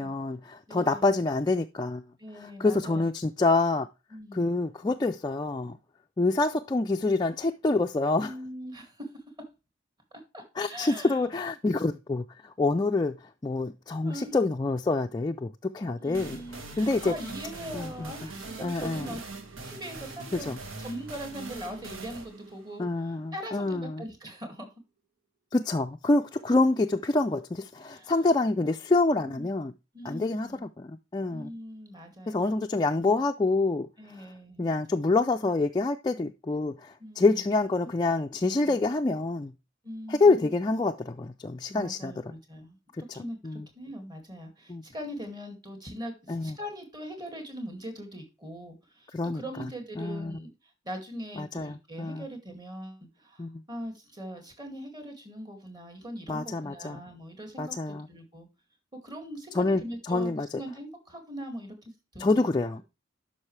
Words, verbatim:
면 더 네. 나빠지면 안 되니까. 네 그래서 맞아요. 저는 진짜 음. 그 그것도 했어요. 의사소통 기술이란 책도 읽었어요. 음. 진짜로 이거 뭐 언어를 뭐 정식적인 언어를 써야 돼? 뭐 어떻게 해야 돼? 근데 아 이제 이해해요. 음음음 진짜 저도 막 예예. 티비에서 사람들 그죠. 전문가라는 사람들 나와서 얘기하는 것도 보고 음 따라서 음. 배웠다니까요. 그쵸. 그 좀 그런 게 좀 필요한 것 같은데 수 상대방이 근데 수용을 안 하면 안 되긴 음. 하더라고요. 예. 음 그래서 어느 맞아요. 정도 좀 양보하고 예. 그냥 좀 물러서서 얘기할 때도 있고 제일 음. 중요한 거는 그냥 진실되게 하면 해결이 음. 되긴 한 것 같더라고요 좀 시간이 맞아요, 지나더라도. 맞아요. 그쵸. 그렇기는 음. 그렇긴 해요. 맞아요. 음. 시간이 되면 또 지나 예. 시간이 또 해결해 주는 문제들도 있고 또 그런 그러니까. 어. 문제들은 나중에 또 맞아요. 이렇게 어. 해결이 되면 음. '아 진짜 시간이 해결해 주는 거구나. 이건 이런 맞아, 맞아. 거구나.' 뭐 이런 생각도 맞아요. 들고 뭐 그런 생각이 저는 들면 또 '아 저는 그 맞아요. 순간도 행복하구나.' 뭐 이렇게 또 저도 그래요. 들더라고요.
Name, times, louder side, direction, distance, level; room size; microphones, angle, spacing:
voice 1, 0.0-2.0 2.4-3.9 4.3-5.8 6.2-8.3 10.6-16.4 16.8-17.1 17.7-18.1 18.6-19.2 20.3-20.6 22.8-24.0 25.5-29.7 30.0-31.5 32.3-33.9 34.6-39.5 40.1-42.1 43.4-43.7 44.7-44.8 46.3-46.6 49.1-49.4 50.0-50.4 51.4-52.2 53.4-53.6 56.3-57.0 57.6-58.1 59.5-59.8 60.1-60.6 62.2-62.8, left 3 dB, 20° left, 0.4 m, -27 dB
voice 2, 0.7-1.1 2.2-3.0 4.1-4.5 8.2-9.1 10.3-11.2 14.0-14.4 16.0-19.2 19.6-20.5 20.8-24.7 27.9-28.1 28.5-28.6 29.1-29.5 29.9-30.7 31.3-32.7 33.0-33.1 34.0-34.8 37.0-37.5 38.6-38.8 39.8-40.5 41.7-57.7 58.1-58.5 59.0-62.4, equal, 20° right, 2.2 m, -41 dB
sound 1, 16.1-23.6, right 3 dB, 80° right, 1.9 m, -42 dB
12.0 x 5.5 x 3.2 m
head